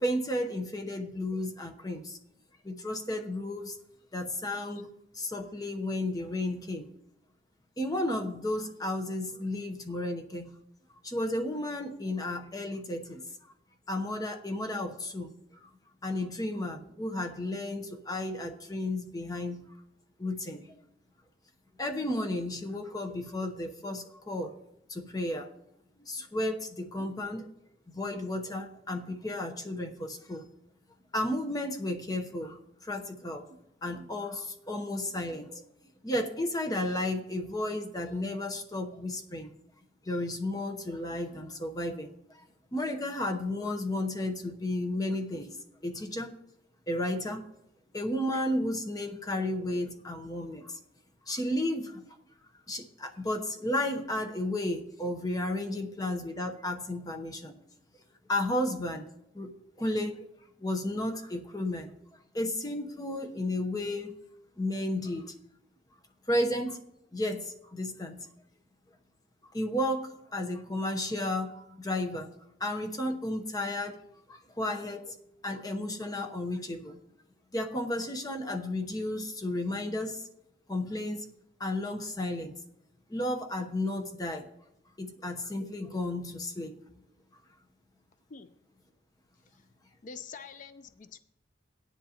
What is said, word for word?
painted in faded blues and creams, with rusted roofs that sang softly when the rain came. In one of those houses lived Morenike. She was a woman in her early thirties, a mother, a mother of two, and a dreamer who had learned to hide her dreams behind routine. Every morning, she woke up before the first call to prayer, swept the compound, boiled water, and prepared her children for school. Her movements were careful, practical, and als- almost silent. Yet inside her life, a voice that never stopped whispering, there is more to life than surviving. Monica had once wanted to be many things: a teacher, a writer, a woman whose name carried weight and warmth. She lived, she, but life had a way of rearranging plans without asking permission. Her husband, Kunle, was not a crewman, a simple in a way men did, present yet distant. He worked as a commercial driver and returned home tired, quiet, and emotional unreachable. Their conversation had reduced to reminders, complaints, and long silence. Love had not died, it had simply gone to sleep. Hmm. The silence between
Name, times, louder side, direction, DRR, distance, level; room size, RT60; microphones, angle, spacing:
voice 1, 0.0-2.2 2.6-3.7 4.1-4.9 5.1-6.9 7.8-10.5 11.0-13.2 13.9-15.3 15.6-15.7 16.0-19.7 20.2-20.7 21.8-24.5 24.9-25.5 26.0-27.5 27.9-30.5 31.1-33.4 33.8-35.6 36.0-39.5 40.0-42.1 42.7-46.3 46.9-47.5 47.9-50.8 51.3-52.0 52.7-57.6 58.3-59.1 59.3-59.5 59.8-60.3 60.6-61.9 62.3-64.1 64.6-65.3 66.3-66.8 67.1-68.3 69.5-72.3 72.6-74.0 74.3-75.1 75.4-77.0 77.5-80.3 80.7-81.2 81.6-82.6 83.1-84.5 85.0-86.7, left 1 dB, 20° left, 4 dB, 0.8 m, -33 dB
voice 2, 90.0-91.2, left 5 dB, 45° left, 11 dB, 0.5 m, -46 dB
16.0 x 10.5 x 2.9 m, 0.86 s
head